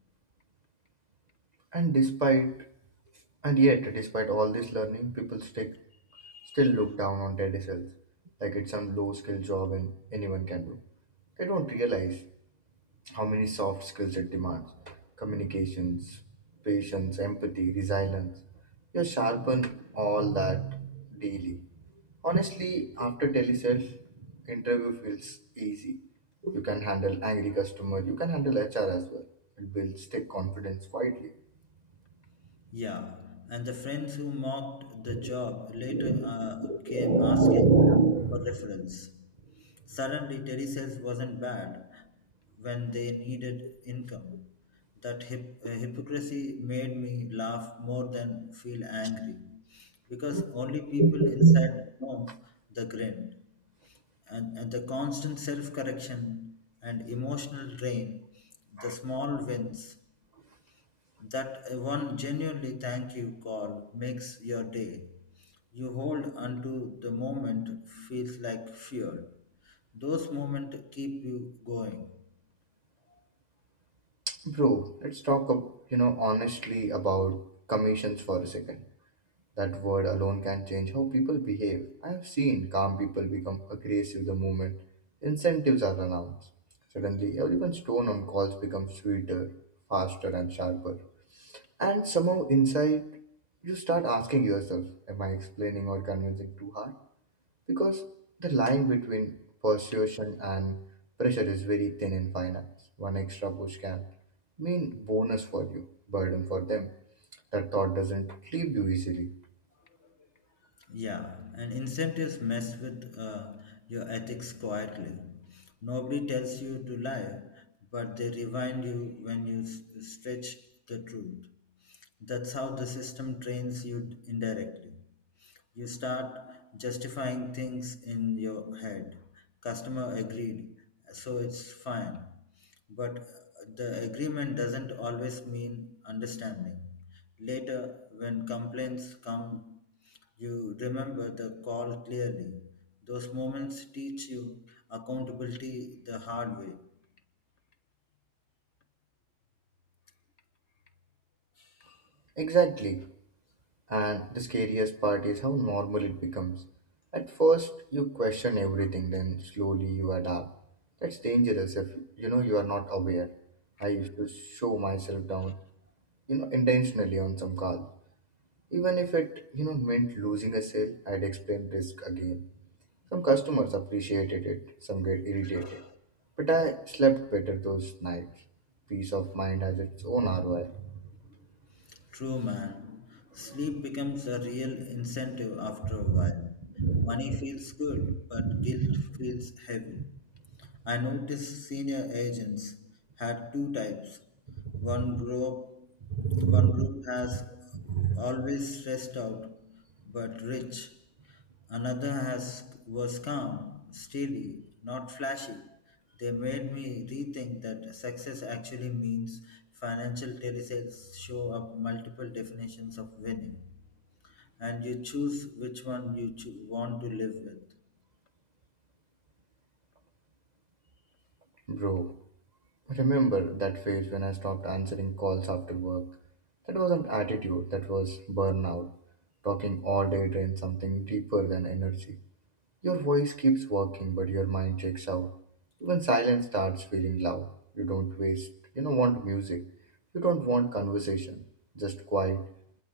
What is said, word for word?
And despite and yet, despite all this learning, people still still look down on data cells like it's some low skill job and anyone can do. They don't realize how many soft skills it demands: communications, patience, empathy, resilience. You sharpen all that daily. Honestly, after telesales, interview feels easy. You can handle angry customer, you can handle H R as well. It builds stick confidence quietly. Yeah, and the friends who mocked the job later uh, came asking for reference. Suddenly, telesales wasn't bad when they needed income. That hip- uh, hypocrisy made me laugh more than feel angry because only people inside know the grin and, and the constant self correction and emotional drain, the small wins that one genuinely thank you call makes your day. You hold unto the moment feels like fuel. Those moments keep you going. Bro, let's talk, ab- you know, honestly about commissions for a second. That word alone can change how people behave. I have seen calm people become aggressive the moment incentives are announced. Suddenly, everyone's tone on calls becomes sweeter, faster, and sharper. And somehow inside, you start asking yourself, am I explaining or convincing too hard? Because the line between persuasion and pressure is very thin in finance. One extra push can mean bonus for you, burden for them. That thought doesn't leave you easily. Yeah, and incentives mess with uh, your ethics quietly. Nobody tells you to lie, but they remind you when you s- stretch the truth. That's how the system trains you indirectly. You start justifying things in your head. Customer agreed, so it's fine. But uh, the agreement doesn't always mean understanding. Later, when complaints come, you remember the call clearly. Those moments teach you accountability the hard way. Exactly. And the scariest part is how normal it becomes. At first, you question everything, then slowly you adapt. That's dangerous if you know you are not aware. I used to show myself down, you know, intentionally on some calls. Even if it, you know, meant losing a sale, I'd explain risk again. Some customers appreciated it, some get irritated. But I slept better those nights. Peace of mind has its own R O I. True, man. Sleep becomes a real incentive after a while. Money feels good, but guilt feels heavy. I noticed senior agents had two types. One group, one group has always stressed out but rich. Another has was calm, steady, not flashy. They made me rethink that success actually means financial telesales show up multiple definitions of winning, and you choose which one you cho- want to live with. Bro, remember that phase when I stopped answering calls after work? That wasn't attitude, that was burnout. Talking all day drains something deeper than energy. Your voice keeps working, but your mind checks out. Even silence starts feeling loud. You don't waste, you don't want music. You don't want conversation, just quiet.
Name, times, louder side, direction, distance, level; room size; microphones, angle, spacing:
voice 1, 1.7-2.6 3.4-5.8 6.5-7.9 8.4-10.8 11.4-12.2 13.1-16.2 16.6-18.3 18.9-21.6 22.2-24.0 24.4-26.0 26.4-29.3 29.6-31.3 35.1-35.3 35.9-36.3 36.7-38.5 50.3-50.5 51.0-51.7 58.8-58.9 74.3-77.4 77.7-78.8 79.6-84.8 85.2-86.4 86.9-89.5 89.9-91.0 91.3-93.2 93.6-96.9 97.7-98.1 98.4-99.4 99.6-100.8 101.2-102.7 103.0-104.0 104.6-106.9 107.5-109.3 152.4-153.1 153.9-156.6 157.1-160.5 161.0-163.3 163.8-165.6 166.3-167.9 168.7-172.4 173.1-174.6 174.9-175.9 176.4-178.3 178.9-181.0 183.4-183.6 186.1-186.3 186.8-187.1 187.9-189.3 194.7-194.9 196.1-196.9 197.7-198.3 221.7-222.1 222.9-226.1 226.7-228.9 229.4-232.2 232.8-235.3 235.8-237.5 237.7-238.5 238.7-239.6 240.1-241.5 241.7-242.5, right 3 dB, 35° right, 1.1 m, -28 dB
voice 2, 6.1-6.6 32.7-37.8 38.3-39.3 39.9-42.1 42.6-44.5 45.0-53.4 54.3-56.5 56.8-60.0 61.2-65.2 65.7-69.4 69.7-72.2 110.2-110.3 110.9-117.7 117.9-121.5 121.9-125.0 125.4-132.3 132.9-137.0 137.4-139.8 140.4-142.7 143.1-146.9 151.6-152.0 165.4-165.5 175.5-176.0 182.1-186.6 187.0-190.1 190.6-194.3 194.8-195.9 196.4-201.0 201.3-201.4 201.7-205.8 206.2-213.7 214.2-217.6, left 4 dB, 60° left, 1.6 m, -35 dB
25.5 x 21.0 x 7.3 m
omnidirectional pair, 1.3 m